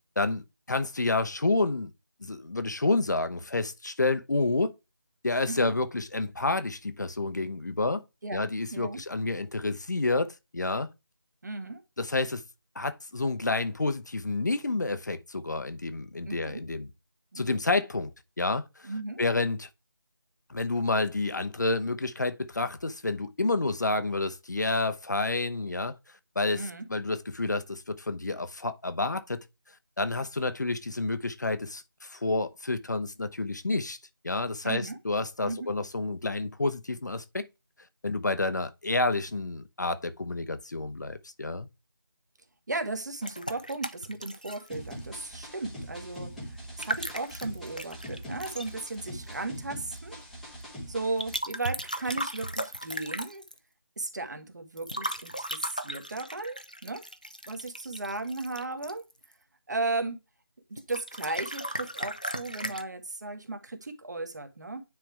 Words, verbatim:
Dann kannst du ja schon s würde ich schon sagen, feststellen: „Oh, der ist ja Mhm. wirklich empathisch, die Person gegenüber. Ja, Ja, die ist ja. wirklich an mir interessiert“, ja? Mhm. Das heißt, es hat so 'n kleinen positiven Nebeneffekt sogar in dem in der in Mhm. dem zu dem Mhm. Zeitpunkt, ja? Mhm. Während wenn du mal die andere Möglichkeit betrachtest, wenn du immer nur sagen würdest: „Ja, fein“, ja, weil es Mhm. weil du das Gefühl hast, das wird von dir erfa erwartet, dann hast du natürlich diese Möglichkeit des Vorfilterns natürlich nicht, ja? Das heißt, Mhm. du hast da sogar Mhm. noch so 'n kleinen positiven Aspekt, wenn du bei deiner ehrlichen Art der Kommunikation bleibst, ja? Ja, das ist 'n super Punkt, das mit dem Vorfiltern. Das stimmt. Also, das habe ich auch schon beobachtet, ne? So 'n bisschen sich rantasten. So, wie weit kann ich wirklich gehen? Ist der andere wirklich interessiert daran, ne, was ich zu sagen habe? Ähm, d das Gleiche trifft auch zu, wenn man jetzt, sage ich mal, Kritik äußert, ne?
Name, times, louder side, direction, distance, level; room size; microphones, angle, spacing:
voice 1, 0.7-1.9 2.2-4.7 5.2-8.0 8.3-10.9 12.0-12.4 12.8-16.9 17.3-18.9 19.2-19.7 20.5-26.0 26.4-29.4 30.0-34.0 34.2-37.5 38.0-41.7, left 2 dB, 45° left, 0.7 m, -29 dB
voice 2, 11.4-11.8 16.3-16.6 17.3-17.6 18.8-19.2 26.5-26.8 34.6-35.0 35.4-35.7 42.7-50.2 50.9-53.4 54.0-57.0 57.5-59.0 59.7-60.2 60.7-64.8, right 2 dB, 45° right, 1.5 m, -35 dB
sound 1, 43.2-45.0 46.6-48.9 51.2-53.6 54.8-59.3 60.8-62.8, right 1 dB, 20° left, 0.3 m, -36 dB
sound 2, 44.7-51.4, equal, ahead, 0.7 m, -42 dB
9.3 x 3.4 x 4.7 m
figure-of-eight pair, 165°, 13 cm